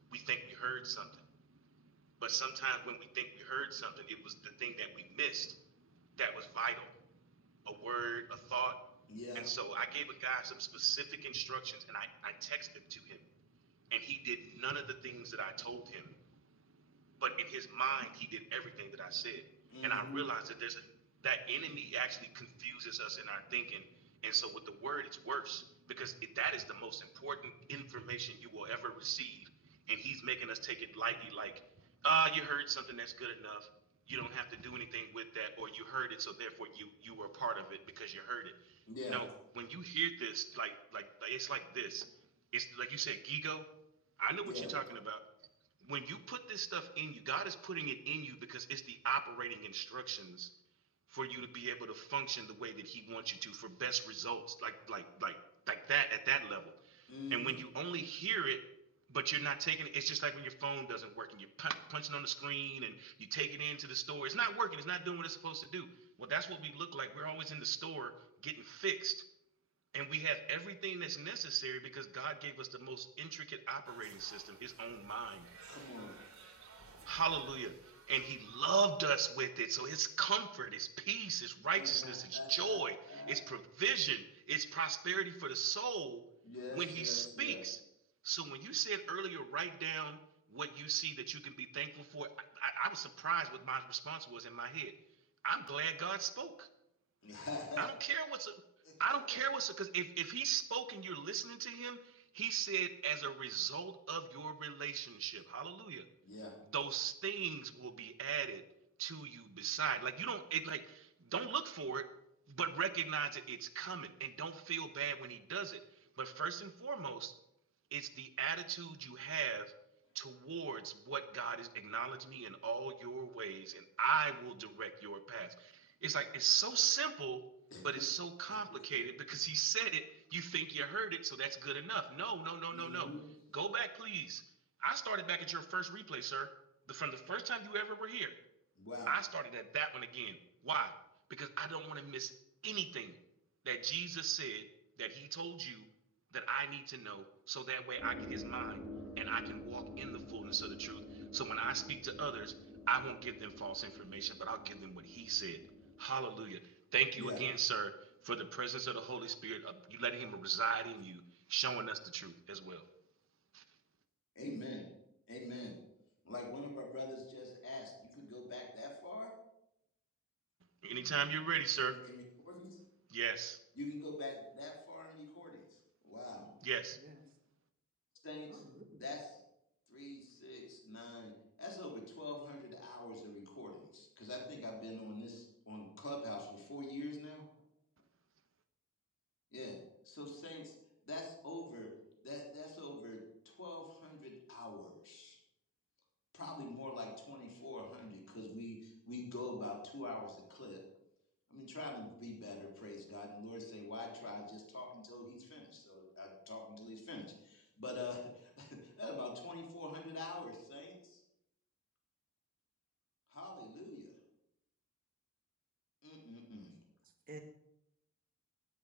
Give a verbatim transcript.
we think we heard something. But sometimes when we think we heard something, it was the thing that we missed that was vital. A word, a thought. Yeah. And so I gave a guy some specific instructions, and I, I texted to him. And he did none of the things that I told him. But in his mind, he did everything that I said. Mm-hmm. And I realized that there's a, that enemy actually confuses us in our thinking. And so with the word, it's worse, because it, that is the most important information you will ever receive. And he's making us take it lightly, like, ah, uh, you heard something, that's good enough. You don't have to do anything with that, or you heard it, so therefore you you were a part of it because you heard it. Yeah. No, when you hear this, like like it's like this. It's like you said, Gigo. I know what yeah. you're talking about. When you put this stuff in you, God is putting it in you because it's the operating instructions for you to be able to function the way that he wants you to for best results, like like like like that at that level. Mm. And when you only hear it, but you're not taking it, it's just like when your phone doesn't work and you're punching on the screen and you take it into the store. It's not working. It's not doing what it's supposed to do. Well, that's what we look like. We're always in the store getting fixed. And we have everything that's necessary because God gave us the most intricate operating system, his own mind. Hallelujah. And he loved us with it. So it's comfort, it's peace, it's righteousness, it's joy, it's provision, it's prosperity for the soul yes, when he yes, speaks. Yes. So when you said earlier, write down what you see that you can be thankful for, I, I, I was surprised what my response was in my head. I'm glad God spoke. I don't care what's, a, I don't care what's, because if, if he spoke and you're listening to him, he said as a result of your relationship, hallelujah, yeah, those things will be added to you beside. Like you don't, it, like, don't look for it, but recognize that it's coming and don't feel bad when he does it. But first and foremost, it's the attitude you have towards what God is. Acknowledge me in all your ways and I will direct your paths. It's like, it's so simple, but it's so complicated because he said it. You think you heard it, so that's good enough. No, no, no, no, no. Go back, please. I started back at your first replay, sir. The, from the first time you ever were here. Wow. I started at that one again. Why? Because I don't want to miss anything that Jesus said that he told you that I need to know, so that way I get his mind and I can walk in the fullness of the truth. So when I speak to others, I won't give them false information, but I'll give them what he said. Hallelujah. Thank you yeah. again, sir, for the presence of the Holy Spirit. Uh, you letting him reside in you, showing us the truth as well. Amen. Amen. Like one of our brothers just asked, you could go back that far? Anytime you're ready, sir. Yes. You can go back that far in recordings. Wow. Yes. Saints, that's three, six, nine. That's over twelve hundred hours of recordings. Because I think I've been on this on Clubhouse for four years now. Yeah. So saints, that's over that that's over twelve hundred hours. Probably more like twenty-four hundred because we we go about two hours a clip. I mean, trying to be better, praise God. And the Lord say, why try? Just talk until he's finished. So I talk until he's finished. But uh, that's about twenty-four hundred hours, saints. Hallelujah. Mm-mm-mm. It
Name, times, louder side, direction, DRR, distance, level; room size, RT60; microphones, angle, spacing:
voice 1, 0.1-1.2 2.2-5.6 6.2-6.9 7.6-8.7 9.3-13.2 13.9-16.1 17.2-19.4 19.8-20.9 21.2-23.8 24.2-29.5 29.9-31.5 32.0-33.7 34.1-38.5 39.1-39.3 39.6-42.1 42.5-43.6 44.2-45.2 45.8-50.5 51.1-55.4 55.7-56.7 57.3-58.6 59.1-65.9 66.2-68.1 68.4-69.1 69.9-75.5 77.1-77.7 78.1-82.9 83.3-86.2 86.7-87.8 88.2-90.2 90.5-92.3 92.6-94.9 95.4-96.7 97.8-98.5 99.0-102.0 102.3-106.0 106.7-108.6 109.0-112.0 112.5-115.8 116.2-117.3 117.9-119.7 120.1-125.7 126.0-127.4 127.8-130.0 130.3-133.1 133.5-134.4 134.8-136.5 136.9-138.3 139.1-140.4 140.6-140.9 141.3-142.3 142.6-143.1 143.6-144.6 145.0-145.9 146.3-148.8 149.2-151.0 151.3-152.5 152.9-155.6 156.0-156.6 156.9-157.9 158.2-161.2 161.5-162.8 163.5-163.6 170.8-172.0 173.1-173.6 176.6-177.0, right 7 dB, 65° right, 11 dB, 1.1 m, -38 dB
voice 2, 9.1-9.4 19.7-20.2 38.9-39.2 44.4-44.7 57.1-57.5 75.7-76.1 81.8-82.8 83.1-83.4 86.4-87.6 97.2-97.8 98.8-99.4 106.2-106.5 127.7-127.8 128.5-129.1 132.7-133.3 138.8-139.1 157.2-157.4 164.4-164.8 165.3-165.7 166.2-169.3 171.7-172.8 173.8-175.8 176.0-176.4 178.2-178.6 179.0-179.4 179.9-181.3 181.6-187.4 189.5-189.8 190.0-190.8 191.1-191.9 192.2-193.2 193.5-195.4 196.3-200.8 201.5-211.2 213.3-214.1 216.0-216.7, left 2 dB, 65° left, 1 dB, 3.9 m, -46 dB
Ambiente Bar, 73.9-79.1, right 4 dB, 85° right, 2.9 m, -57 dB
sound 1, 148.0-156.1, left 1 dB, 5° left, 4.1 m, -49 dB
voice 3, 178.5-179.1 217.3-217.4, right 1 dB, 40° right, 4 dB, 2.0 m, -53 dB
16.5 x 11.0 x 5.3 m, 0.79 s
head